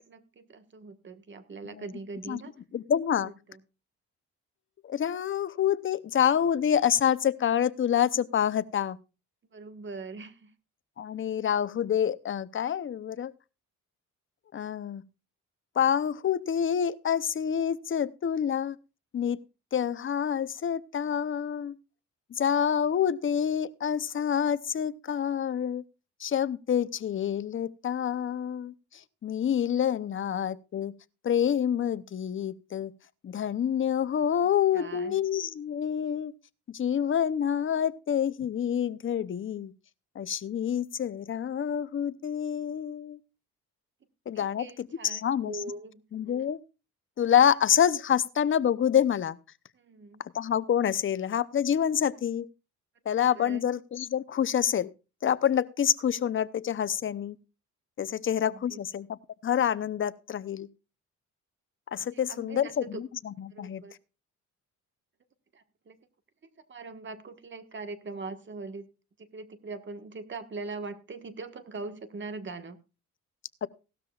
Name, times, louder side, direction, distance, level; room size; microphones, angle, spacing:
voice 1, 0.0-2.5 3.1-3.6 9.5-10.5 30.1-30.2 34.3-35.2 44.3-46.0 49.7-50.2 53.3-53.6 58.1-58.8 61.9-63.0 63.5-64.0 65.5-66.0 66.7-68.9 69.2-72.8, right 3 dB, 40° right, 1.5 m, -42 dB
voice 2, 2.7-3.3 4.8-9.0 11.0-13.3 14.5-15.0 15.8-18.8 19.1-19.4 19.7-21.7 22.3-25.8 26.2-28.7 29.2-30.9 31.2-32.9 33.2-36.3 36.7-39.7 40.2-43.2 44.3-44.7 45.0-45.5 46.1-46.6 47.2-49.4 50.3-52.5 53.1-54.9 55.2-57.4 58.0-59.2 59.4-60.7 61.9-63.8 73.6-73.7, left 9 dB, 40° left, 0.7 m, -27 dB
17.0 x 13.0 x 2.4 m
cardioid pair, 90°, 30 cm